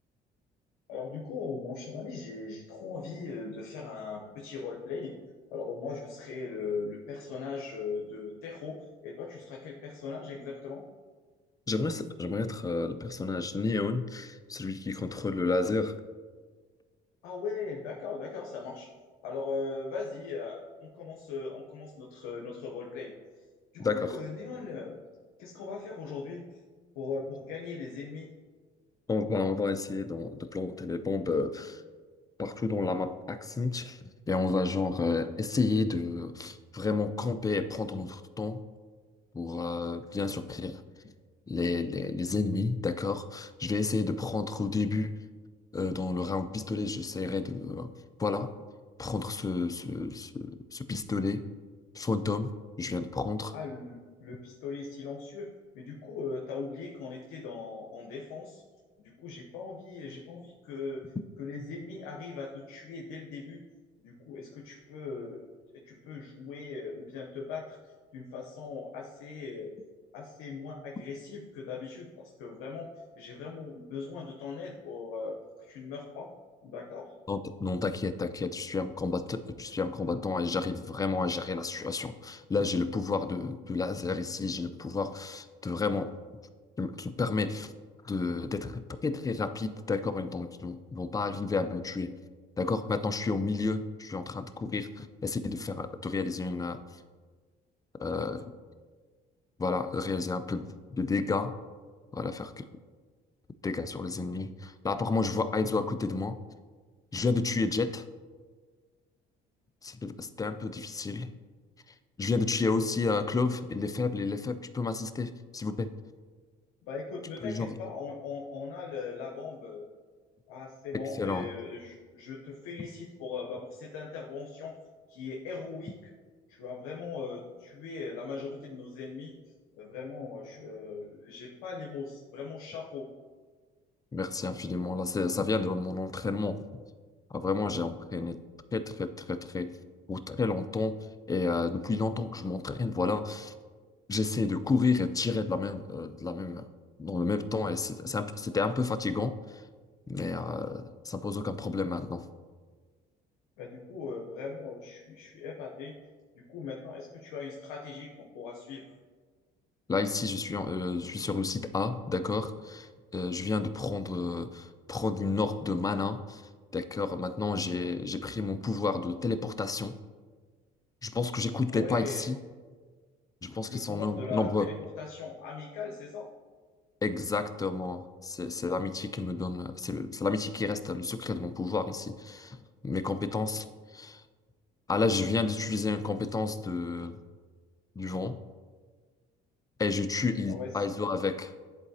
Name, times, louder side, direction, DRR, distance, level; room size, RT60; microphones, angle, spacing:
voice 1, 0.9-5.1 5.5-10.8 17.2-18.9 19.2-23.1 23.7-25.0 25.4-26.6 26.9-28.3 53.5-58.6 59.0-61.1 61.4-63.6 64.0-65.4 65.7-69.7 70.1-72.9 73.2-76.3 76.6-77.1 116.8-119.8 120.5-124.8 125.1-126.1 126.5-129.3 129.7-133.1 153.6-155.9 156.3-158.9 171.7-172.3 173.7-176.3 190.5-190.7, left 4 dB, 85° left, -1 dB, 0.7 m, -39 dB
voice 2, 11.7-16.0 23.8-24.2 29.1-31.8 32.4-38.6 39.3-41.1 41.5-45.2 45.7-47.9 48.2-48.5 49.0-51.5 51.9-53.5 77.3-86.1 86.8-87.7 88.0-92.2 92.6-96.8 98.0-98.5 99.6-101.6 102.1-102.7 103.6-106.4 107.1-108.0 109.8-111.3 112.2-115.9 117.4-117.7 120.9-121.5 134.1-136.8 137.3-138.4 138.7-139.8 140.1-143.5 144.1-146.7 147.0-149.6 150.1-152.3 159.9-166.4 166.7-170.0 171.0-172.4 173.4-174.7 177.0-183.7 183.9-184.2 184.9-187.2 188.0-188.4 189.8-191.5, left 3 dB, 15° left, 12 dB, 0.4 m, -31 dB
10.5 x 3.9 x 2.7 m, 1.5 s
supercardioid pair, 70°, 21 cm